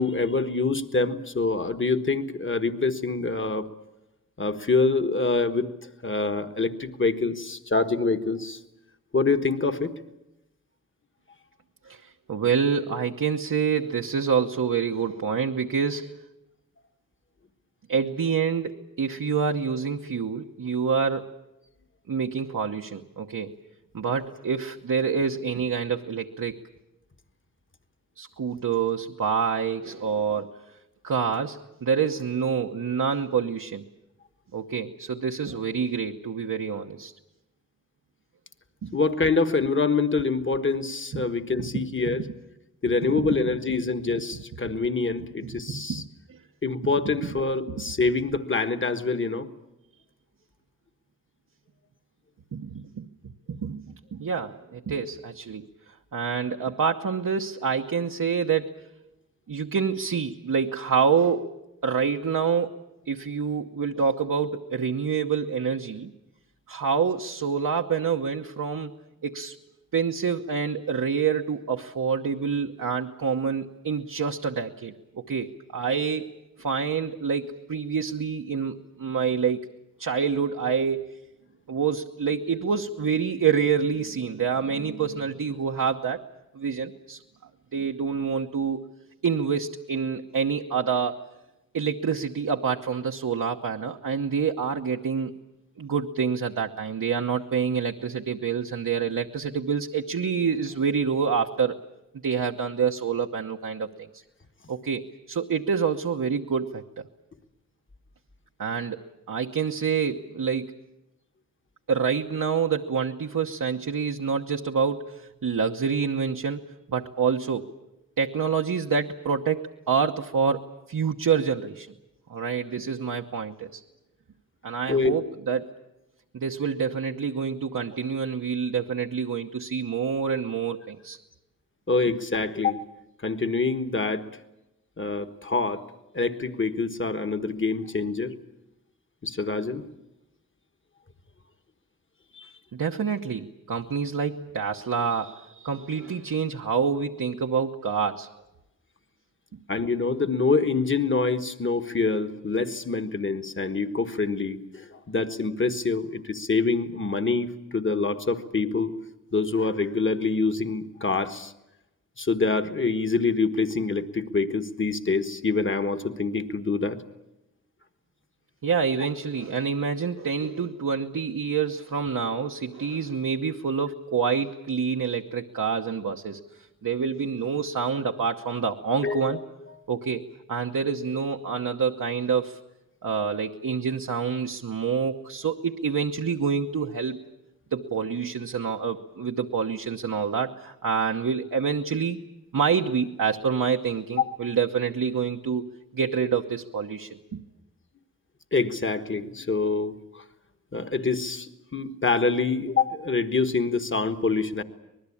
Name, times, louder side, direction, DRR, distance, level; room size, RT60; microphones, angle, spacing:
voice 1, 0.0-3.7 4.4-5.7 6.0-8.6 9.1-9.9 38.9-42.2 42.8-46.0 46.6-49.5 124.9-125.2 131.9-132.8 133.2-134.3 135.0-135.9 136.1-138.3 139.2-139.8 142.3-142.5 149.7-158.9 159.3-161.5 162.2-167.0 179.0-179.4 194.2-194.3 198.5-200.2 200.7-204.6, left 4 dB, 35° left, 8 dB, 1.4 m, -25 dB
voice 2, 11.9-16.2 17.9-21.3 22.1-23.5 23.9-26.6 28.2-30.6 31.0-33.8 34.5-37.1 38.8-38.9 41.1-41.3 41.7-41.9 43.2-43.3 45.4-46.0 46.3-46.4 52.5-55.7 56.1-58.8 59.5-61.6 61.8-62.8 63.1-66.1 66.7-68.9 69.2-69.6 69.9-76.3 76.6-79.6 80.0-81.1 81.7-86.2 86.5-87.2 87.7-88.8 89.2-91.2 91.7-95.3 95.8-101.8 102.2-103.9 104.7-105.0 105.3-107.0 108.6-110.7 111.9-117.7 118.2-121.9 122.3-123.8 124.6-125.7 126.3-131.2 142.7-148.3 168.6-176.4 176.8-179.4 179.9-180.2 180.5-182.6 183.0-187.2 187.7-192.2 192.5-197.4, right 6 dB, 75° right, 2 dB, 1.0 m, -27 dB
25.5 x 20.0 x 8.5 m, 0.94 s
wide cardioid pair, 105°, 33 cm